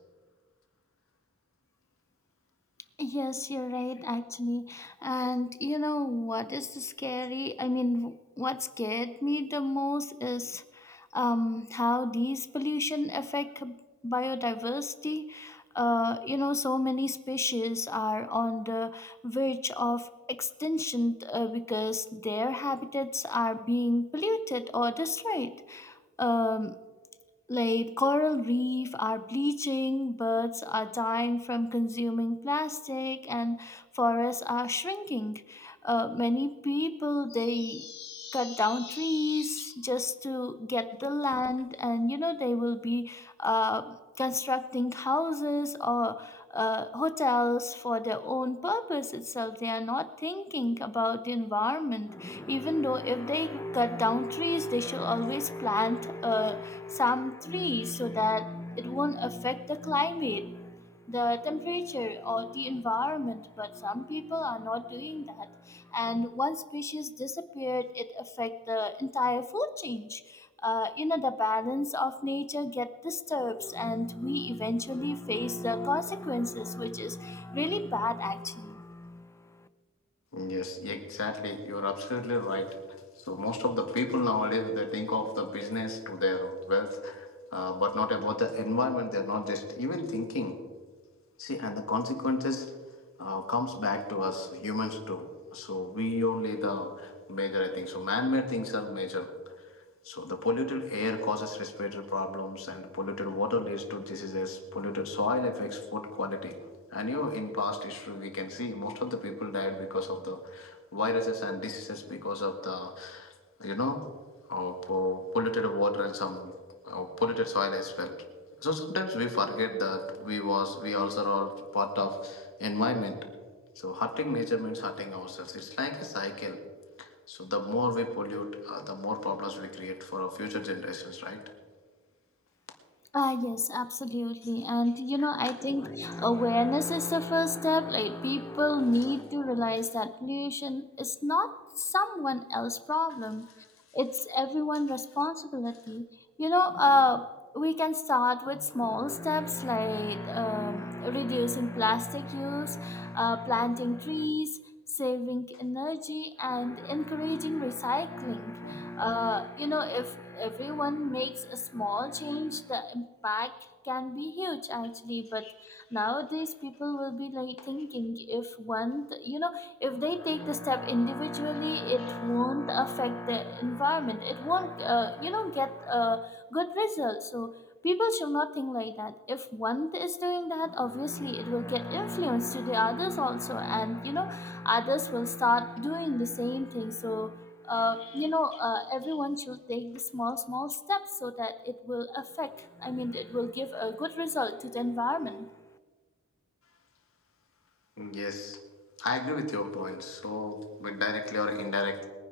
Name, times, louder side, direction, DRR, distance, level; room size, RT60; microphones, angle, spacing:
voice 1, 3.0-13.7 14.0-26.8 27.5-37.9 38.3-79.7 133.1-141.5 141.8-143.5 143.9-146.1 146.4-147.2 147.5-154.5 155.0-163.5 163.8-177.5 177.8-195.5, left 2 dB, 15° left, 13 dB, 0.5 m, -30 dB
sound 1, 37.3-39.7, left 8 dB, 55° left, 1.8 m, -43 dB
voice 2, 80.3-82.7 83.2-90.6 91.4-92.7 93.2-99.3 100.1-106.5 106.9-113.3 113.6-114.0 114.5-116.5 116.8-118.1 118.6-123.2 123.8-126.6 127.0-131.4 148.5-148.6 158.6-158.7 165.4-165.5 188.0-188.3 198.0-198.6 199.0-202.1, left 2 dB, 90° left, 6 dB, 1.7 m, -31 dB
21.0 x 10.0 x 4.6 m, 1.4 s
head